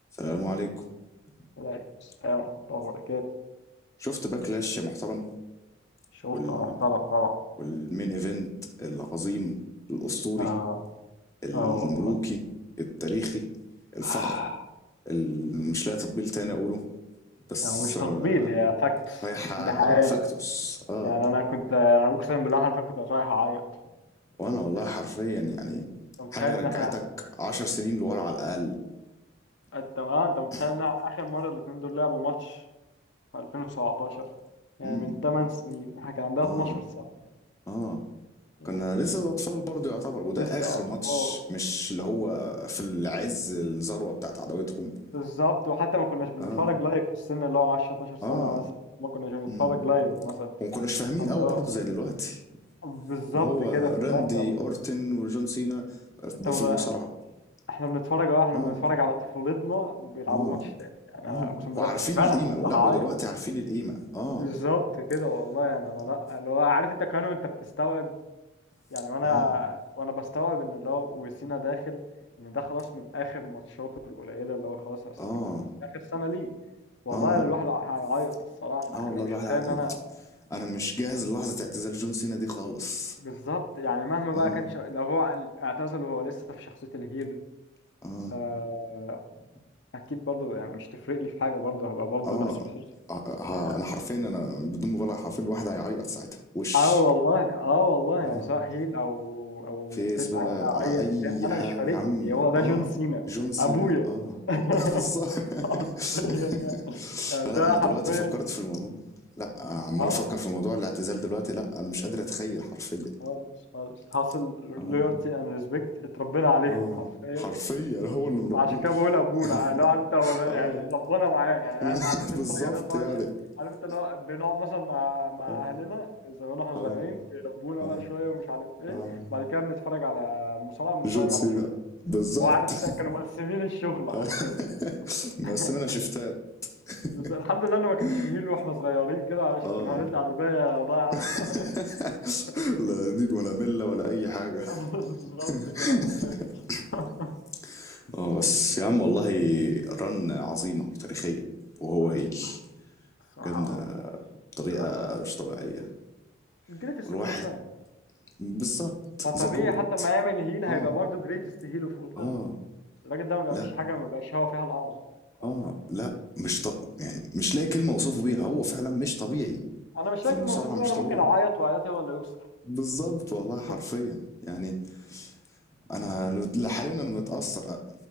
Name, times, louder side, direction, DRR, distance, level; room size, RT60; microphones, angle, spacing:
voice 1, 0.2-0.8 4.0-5.3 6.3-6.8 7.6-8.5 8.8-9.6 9.9-10.5 11.4-12.5 12.8-13.4 13.9-14.4 15.1-16.8 17.5-18.5 19.2-21.1 24.4-25.9 26.3-27.0 27.4-28.8 30.5-30.7 34.8-35.2 36.4-36.8 37.7-38.0 38.6-44.9 46.4-46.7 48.2-48.6 49.5-49.7 50.6-52.4 53.3-55.8 56.2-57.1 58.5-58.8 60.3-60.6 61.3-64.5 69.2-69.5 75.2-75.7 77.1-77.4 78.9-79.8 80.5-83.2 84.3-84.6 88.0-88.4 92.2-92.6 93.1-97.0 98.2-98.5 99.9-102.9 103.2-104.4 104.7-109.0 109.4-113.1 114.8-115.1 116.7-117.0 117.4-118.8 119.4-119.6 120.2-120.8 121.8-123.3 125.5-125.7 126.7-127.0 127.8-128.1 128.9-129.2 131.0-131.7 132.0-132.9 134.1-136.4 136.9-137.3 138.0-138.3 139.6-140.1 141.1-144.9 145.4-146.9 147.6-151.4 151.8-152.6 153.4-154.2 154.6-155.9 157.1-157.5 158.4-160.1 160.7-160.9 162.2-162.6 163.5-163.7 165.4-169.6 170.3-171.2 172.6-174.8 175.1-175.3 175.9-177.8, left 1 dB, 15° left, 2 dB, 0.8 m, -31 dB
voice 2, 2.2-3.2 6.2-7.4 10.4-10.8 11.5-12.0 14.0-14.6 17.6-19.2 19.6-20.2 21.0-23.6 24.8-24.9 26.2-26.9 29.7-32.6 33.3-34.2 34.8-37.0 38.6-39.1 40.3-41.3 45.1-47.0 47.3-48.6 49.0-50.5 51.2-51.6 52.8-54.5 56.4-56.9 57.7-61.9 62.2-63.1 64.4-64.8 65.1-67.5 67.8-68.1 68.9-72.0 72.4-75.4 76.1-76.5 77.1-78.3 78.6-80.0 83.2-87.4 88.3-89.2 90.1-92.5 93.5-93.8 96.7-100.0 100.3-103.2 103.6-104.0 104.5-105.0 105.7-105.8 106.1-106.7 107.3-108.4 110.0-110.4 113.2-113.5 113.7-117.5 118.5-123.1 123.6-129.0 129.3-131.5 132.4-134.6 135.6-135.7 137.1-141.5 144.7-145.5 145.8-145.9 146.2-146.3 146.9-147.3 153.4-153.8 154.7-154.9 156.7-157.6 159.2-162.3 163.0-165.0 165.4-165.7 169.9-172.3 173.7-173.8, left 3 dB, 60° left, 6 dB, 0.8 m, -28 dB
12.0 x 8.1 x 2.4 m, 1.0 s
head